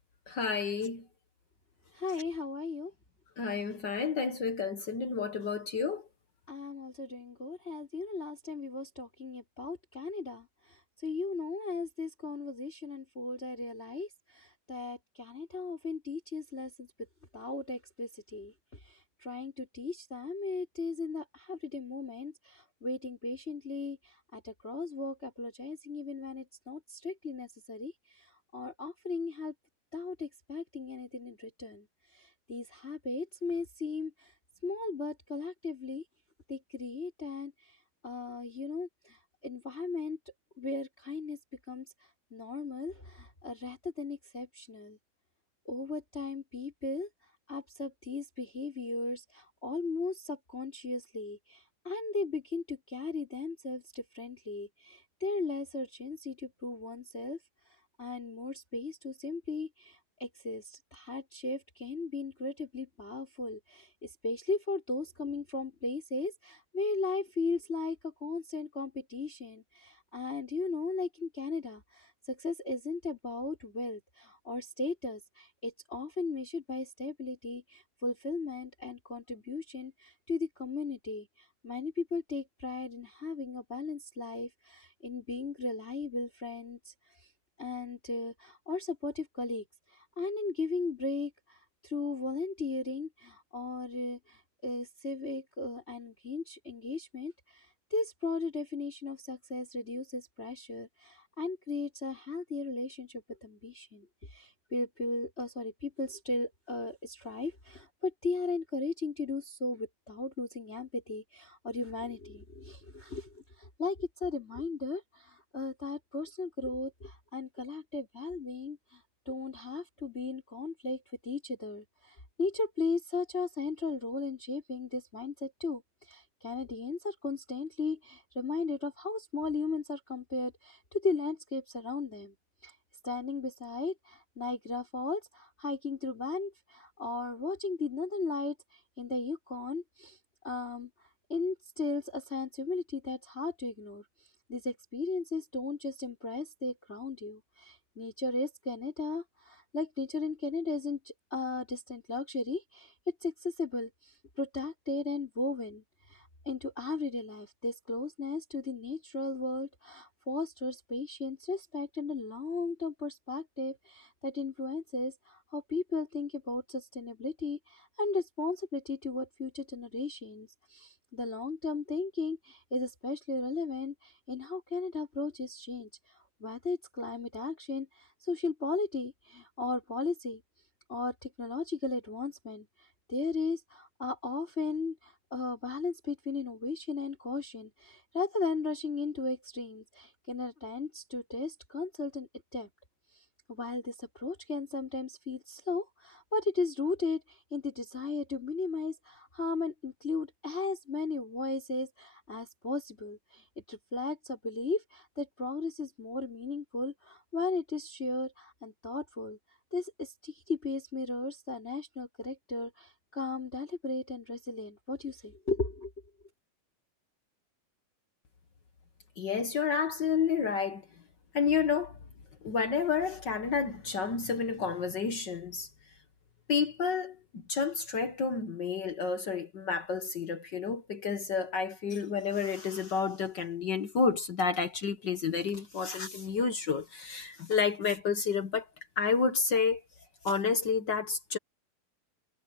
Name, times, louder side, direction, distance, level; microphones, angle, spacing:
voice 1, 0.3-1.0 3.4-6.0 219.2-220.8 221.3-221.9 222.4-225.7 226.5-238.6 239.0-239.8 240.2-241.4, left 5 dB, 70° left, 1.0 m, -30 dB
voice 2, 1.9-2.9 6.5-16.9 17.3-18.5 18.8-29.5 29.9-31.9 32.1-34.3 34.6-36.0 36.5-37.8 38.0-40.2 40.6-41.4 41.7-41.9 42.3-45.0 45.7-47.1 47.5-57.4 58.0-87.3 87.6-89.6 89.9-132.3 132.6-132.8 133.0-140.2 140.4-140.9 141.3-152.9 153.2-180.4 180.9-192.7 193.1-209.4 209.7-215.9, left 3 dB, 15° left, 5.3 m, -36 dB
omnidirectional pair, 4.0 m